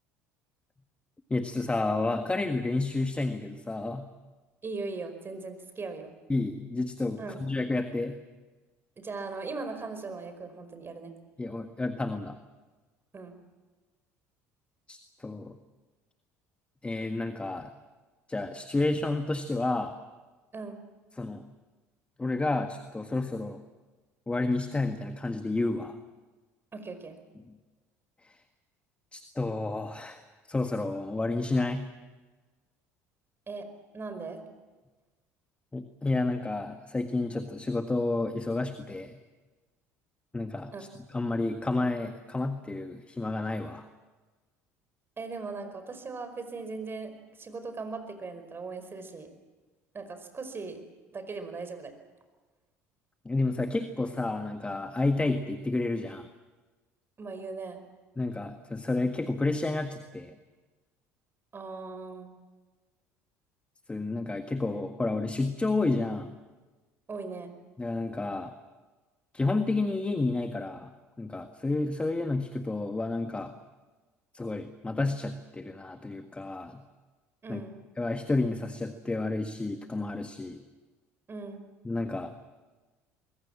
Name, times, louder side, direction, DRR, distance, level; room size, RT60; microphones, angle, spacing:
voice 1, 1.3-4.1 6.3-8.2 11.4-12.4 14.9-15.6 16.8-17.7 18.3-20.0 21.1-21.5 22.2-23.6 24.3-25.9 28.2-28.4 29.1-30.2 30.5-31.9 35.7-39.2 40.3-43.8 53.2-56.3 58.2-60.3 63.9-66.4 67.8-68.5 69.3-70.9 71.2-73.5 74.3-76.8 77.5-77.6 78.0-80.6 81.8-82.3, left 2 dB, 15° left, 8 dB, 1.6 m, -30 dB
voice 2, 4.6-6.1 7.2-7.4 9.0-11.1 13.1-13.4 20.5-20.8 26.7-27.2 33.5-33.7 33.9-34.4 40.7-40.8 45.2-47.1 47.4-49.3 49.9-50.8 51.1-51.9 57.2-57.8 61.5-62.3 67.1-67.5 77.4-77.8 81.3-81.6, right 4 dB, 30° right, 8 dB, 5.0 m, -39 dB
24.5 x 22.0 x 7.5 m, 1.3 s
hypercardioid pair, 65°, 8 cm